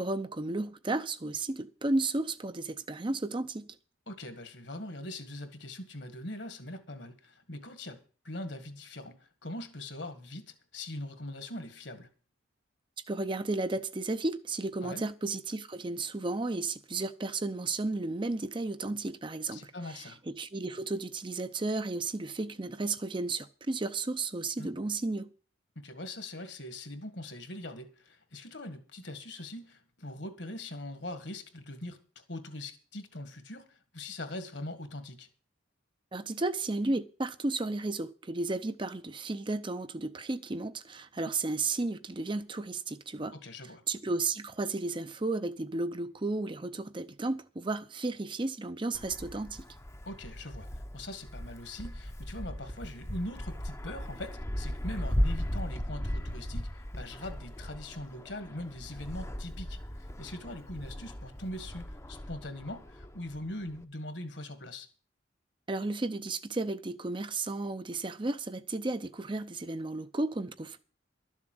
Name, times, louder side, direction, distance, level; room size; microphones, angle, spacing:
voice 1, 0.0-3.7 13.1-25.3 36.1-43.3 43.9-49.7 65.7-70.8, right 2 dB, 25° right, 0.6 m, -33 dB
voice 2, 4.1-12.1 14.8-15.1 19.5-20.2 24.6-24.7 25.8-35.3 43.3-43.8 50.1-64.9, left 1 dB, 65° left, 1.8 m, -42 dB
Wind, 48.9-63.8, equal, 15° left, 0.7 m, -37 dB
12.5 x 7.3 x 7.9 m
head